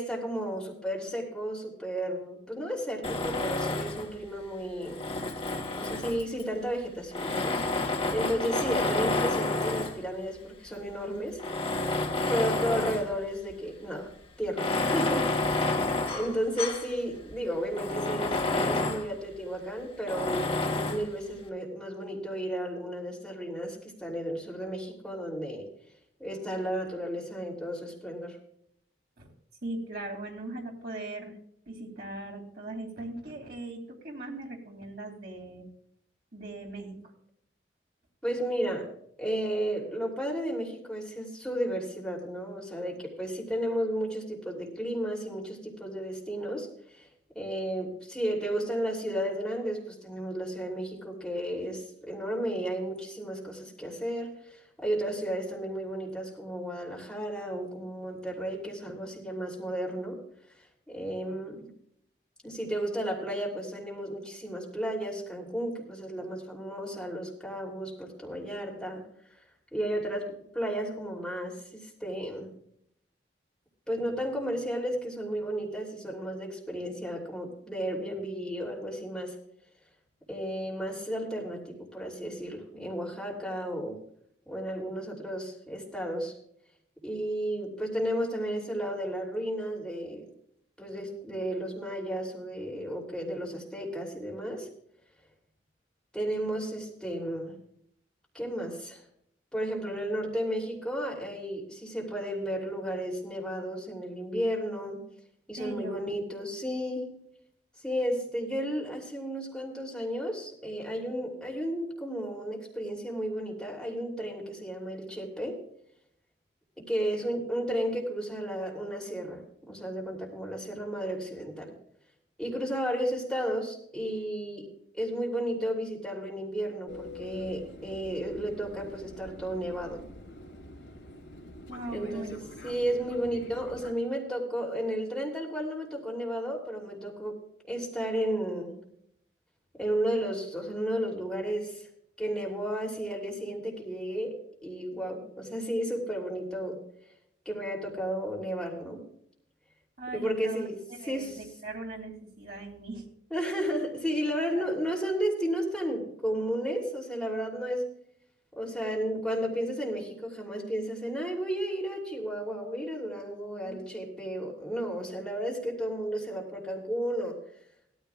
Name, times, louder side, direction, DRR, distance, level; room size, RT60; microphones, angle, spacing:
voice 1, 0.0-5.0 5.7-7.6 8.1-11.4 12.3-14.1 14.4-15.8 16.1-25.7 26.2-28.4 38.2-38.9 39.2-46.7 46.9-47.1 47.3-60.2 60.9-61.7 62.4-69.0 69.7-72.5 73.9-79.4 80.3-84.0 84.5-86.3 87.0-90.3 90.8-94.7 96.1-97.6 98.3-99.0 99.5-105.0 105.5-107.1 107.8-115.6 116.9-121.7 122.4-124.7 124.9-130.0 131.9-132.4 132.6-137.4 137.7-138.8 139.8-141.8 142.2-144.4 144.6-146.8 147.4-149.0 150.1-150.8 151.1-151.4 153.3-157.8 158.6-167.4, equal, 5° left, -2 dB, 2.9 m, -33 dB
Tools, 3.0-4.2 4.8-6.4 7.1-10.0 10.7-10.8 11.4-13.1 13.5-13.6 14.5-16.9 17.3-17.4 17.7-19.1 20.1-21.1, left 2 dB, 30° left, 1.0 m, -29 dB
voice 2, 29.6-31.3 31.7-35.7 36.3-37.0 105.6-106.0 131.7-132.4 150.0-150.6 151.0-153.0 154.5-154.6 163.6-163.8, right 2 dB, 55° right, 1 dB, 2.5 m, -39 dB
Fixed-wing aircraft airplane, 126.9-133.9, left 2 dB, 90° left, 2.9 m, -46 dB
17.0 x 13.5 x 2.3 m, 0.68 s
head